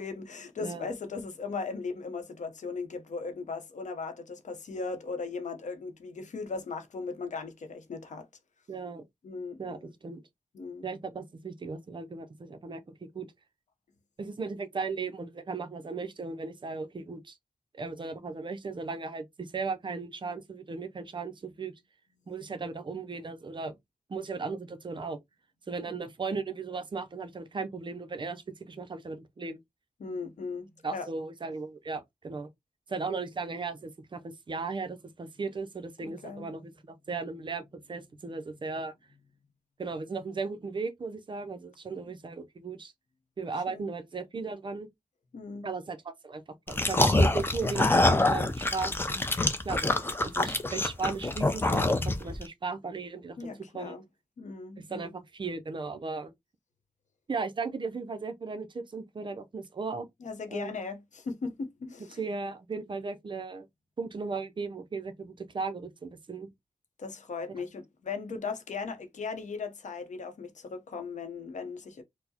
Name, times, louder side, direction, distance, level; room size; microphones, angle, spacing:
voice 1, 0.0-8.3 9.2-9.9 10.5-10.8 25.8-25.9 30.0-31.1 36.0-36.5 43.7-43.9 45.3-45.7 50.4-50.5 53.4-54.0 54.4-55.1 60.2-62.2 67.0-72.0, left 4 dB, 75° left, 0.7 m, -38 dB
voice 2, 8.7-9.0 9.6-10.2 10.8-13.3 14.2-17.4 17.7-21.7 22.3-23.8 24.1-25.2 25.7-29.6 30.8-32.5 32.9-36.7 37.1-38.9 39.8-42.9 43.4-44.9 45.6-48.9 49.6-53.5 53.7-54.0 54.8-56.3 57.3-60.1 60.5-60.8 62.2-63.7 64.0-66.5, right 4 dB, 40° right, 0.5 m, -36 dB
sound 1, 46.7-52.4, left 2 dB, 15° left, 0.5 m, -25 dB
4.6 x 2.0 x 2.7 m
wide cardioid pair, 140°, 13 cm